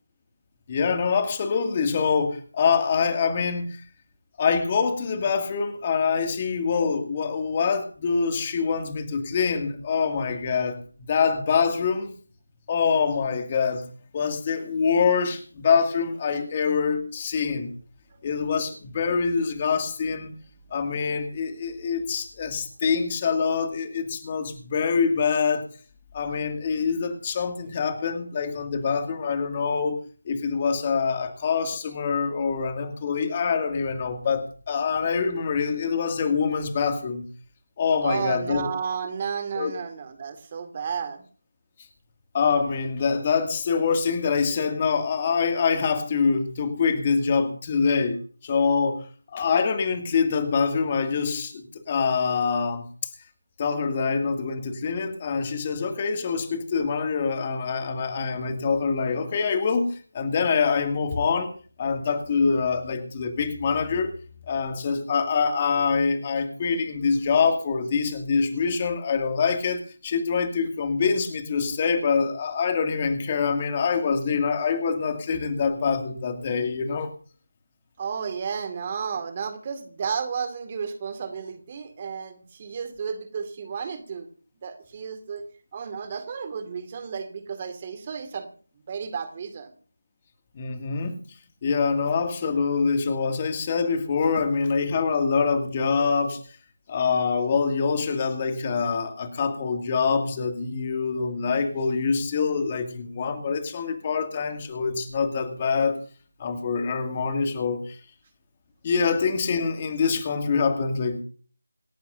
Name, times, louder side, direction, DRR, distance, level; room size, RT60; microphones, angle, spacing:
voice 1, 0.7-3.7 4.4-12.1 12.7-13.9 14.1-17.7 18.2-20.3 20.7-25.6 26.1-30.0 30.3-37.2 37.8-38.7 39.6-39.7 42.3-48.2 48.4-49.0 49.3-52.9 53.6-59.9 60.1-61.5 61.8-64.1 64.5-77.1 90.5-91.1 91.6-96.4 96.9-106.0 106.4-107.8 108.8-111.2, left 5 dB, 25° left, 6 dB, 2.3 m, -25 dB
voice 2, 38.0-41.2 78.0-84.3 84.6-85.5 85.7-88.5 88.9-89.7, right 6 dB, 25° right, 8 dB, 2.0 m, -32 dB
27.0 x 11.5 x 2.7 m, 0.42 s
figure-of-eight pair, 165°, 0 cm